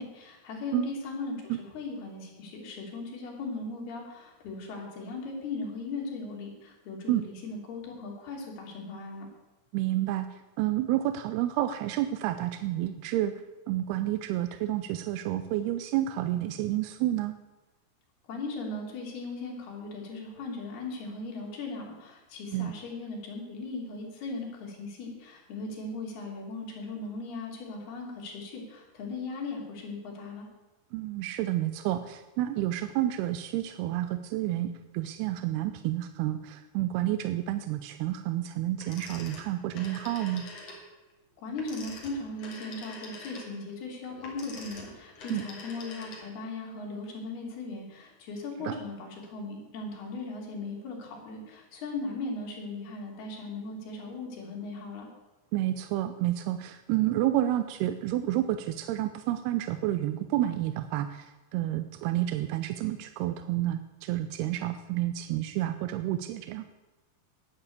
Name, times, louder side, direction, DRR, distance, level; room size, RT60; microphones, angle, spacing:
voice 1, 0.0-9.3 18.2-30.5 41.4-55.1, left 3 dB, 75° left, -1 dB, 4.5 m, -38 dB
voice 2, 9.7-17.3 22.5-22.7 30.9-40.5 45.3-45.4 48.6-48.8 55.5-66.7, right 13 dB, 90° right, 10 dB, 2.6 m, -30 dB
Telephone, 38.8-40.9 41.5-46.5, left 3 dB, 45° left, 2.9 m, -45 dB
9.8 x 9.0 x 8.3 m, 1.1 s
omnidirectional pair, 4.5 m